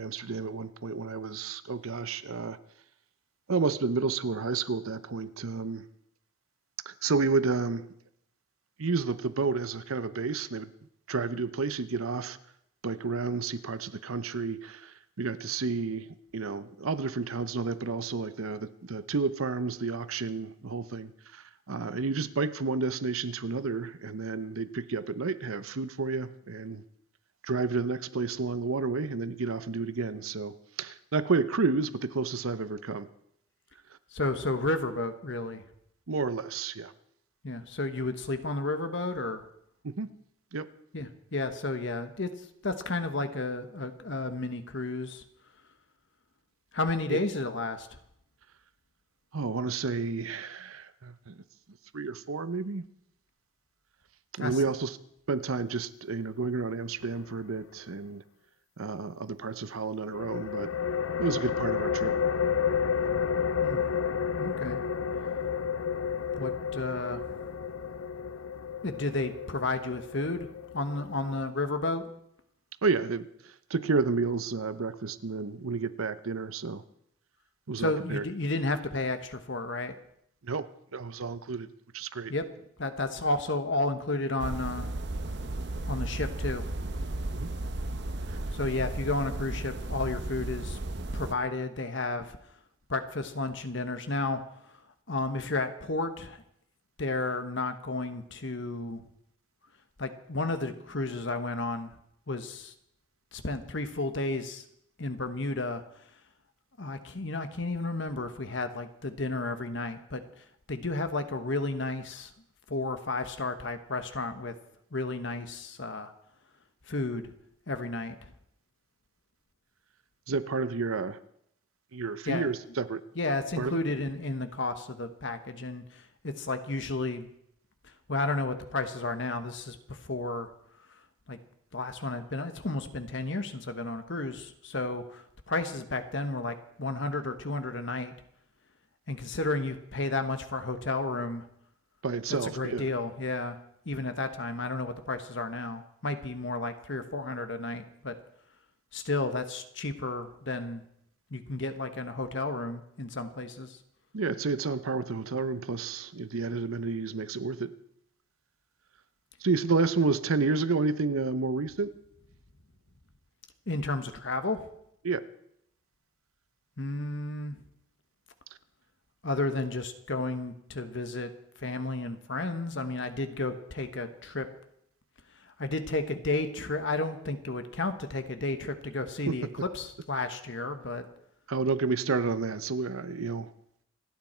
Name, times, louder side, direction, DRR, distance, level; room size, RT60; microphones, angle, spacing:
voice 1, 0.0-2.6 3.5-5.9 6.9-7.9 8.8-10.7 11.1-12.4 12.8-26.8 27.4-33.1 36.1-36.9 39.8-40.1 40.5-40.7 47.1-47.2 49.3-51.4 51.9-52.8 54.3-55.0 55.3-58.2 58.8-60.7 61.2-62.2 72.8-73.3 73.7-76.8 77.7-78.2 80.4-81.7 81.9-82.3 87.3-87.5 88.3-88.4 120.3-121.2 121.9-123.0 123.6-123.8 142.0-142.9 154.1-157.7 159.4-161.9 165.0-165.2 179.3-179.4 181.5-183.5, right 4 dB, 90° right, 14 dB, 0.8 m, -30 dB
voice 2, 34.1-35.6 37.4-39.4 40.9-42.3 42.6-45.2 46.7-47.9 54.4-54.5 63.6-63.9 64.4-64.8 66.4-67.2 68.8-70.5 70.7-72.0 77.8-79.9 82.3-82.5 82.8-84.9 85.9-86.6 88.5-90.8 91.1-92.4 92.9-94.4 95.1-96.4 97.0-99.0 100.0-101.9 102.3-102.7 103.3-104.6 105.0-105.8 106.8-110.2 110.7-112.3 112.7-114.5 114.9-116.1 116.9-117.3 117.7-118.2 122.3-122.5 123.2-127.3 128.1-130.5 131.3-131.4 131.7-138.1 139.1-141.4 142.5-143.6 143.8-148.1 148.9-150.8 151.3-153.8 163.7-164.7 166.8-167.6 169.2-171.3 171.6-174.5 175.6-181.0, left 2 dB, 60° left, 9 dB, 1.2 m, -32 dB
sound 1, 60.1-71.5, left 7 dB, 80° left, 0.6 m, -31 dB
sound 2, 84.4-91.3, right 2 dB, 55° right, 1.0 m, -34 dB
27.5 x 9.5 x 4.5 m, 0.73 s
head